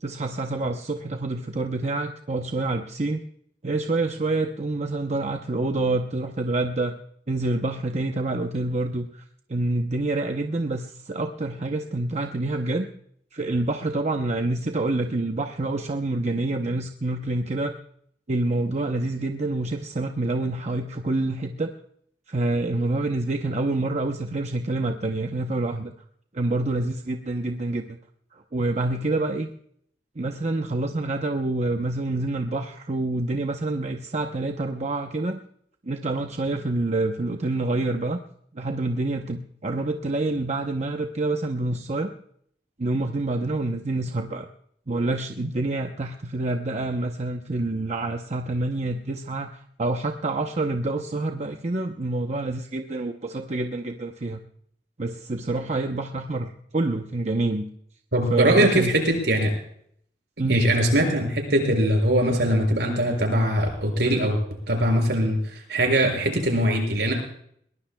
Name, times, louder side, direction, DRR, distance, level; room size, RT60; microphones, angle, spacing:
voice 1, 0.0-3.2 3.6-6.9 7.3-9.2 9.5-12.9 13.3-17.7 18.3-21.7 22.3-25.9 26.3-28.0 28.5-29.5 30.2-35.4 35.9-38.2 38.5-42.1 42.8-44.5 44.9-49.5 49.8-54.4 55.0-57.7 58.3-58.9 60.4-60.6, right 2 dB, 40° right, 4 dB, 0.8 m, -27 dB
voice 2, 58.1-59.5 60.5-64.4 64.7-65.4 65.7-67.1, right 1 dB, 70° right, 2 dB, 6.1 m, -21 dB
22.0 x 20.0 x 2.3 m, 0.66 s
head